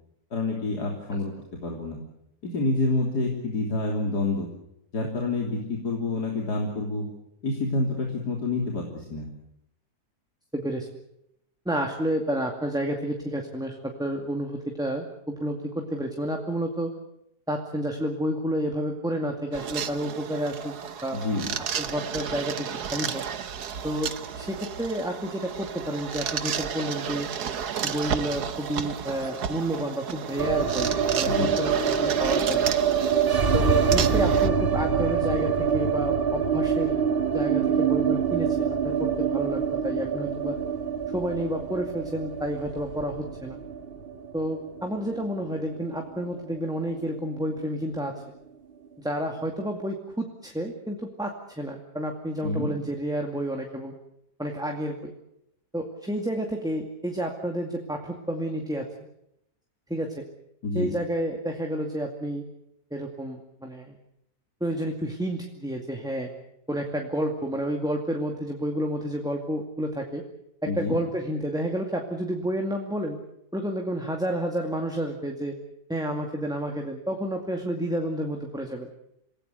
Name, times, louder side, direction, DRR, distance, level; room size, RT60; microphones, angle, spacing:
voice 1, 0.3-2.0 2.4-4.5 4.9-7.1 7.4-9.3 21.1-21.5 31.2-31.6 52.4-52.7 60.6-60.9 70.7-71.0, left 3 dB, 80° left, 0 dB, 3.9 m, -28 dB
voice 2, 10.5-10.9 11.7-16.9 17.5-20.7 21.0-21.2 21.7-23.2 23.8-27.3 27.8-32.7 33.5-37.0 37.3-40.6 41.1-43.6 44.3-48.1 49.0-53.9 54.4-55.1 55.7-58.9 59.9-60.2 60.7-62.4 62.9-64.0 64.6-66.3 66.7-70.2 70.6-73.2 73.5-75.6 75.9-78.9, right 1 dB, ahead, 2 dB, 2.2 m, -30 dB
sound 1, 19.5-34.5, right 8 dB, 75° right, 1.7 m, -32 dB
sound 2, 30.4-46.5 46.7-46.8 47.1-47.8, right 6 dB, 40° right, 1.6 m, -25 dB
28.0 x 18.0 x 8.2 m, 0.80 s
omnidirectional pair, 1.7 m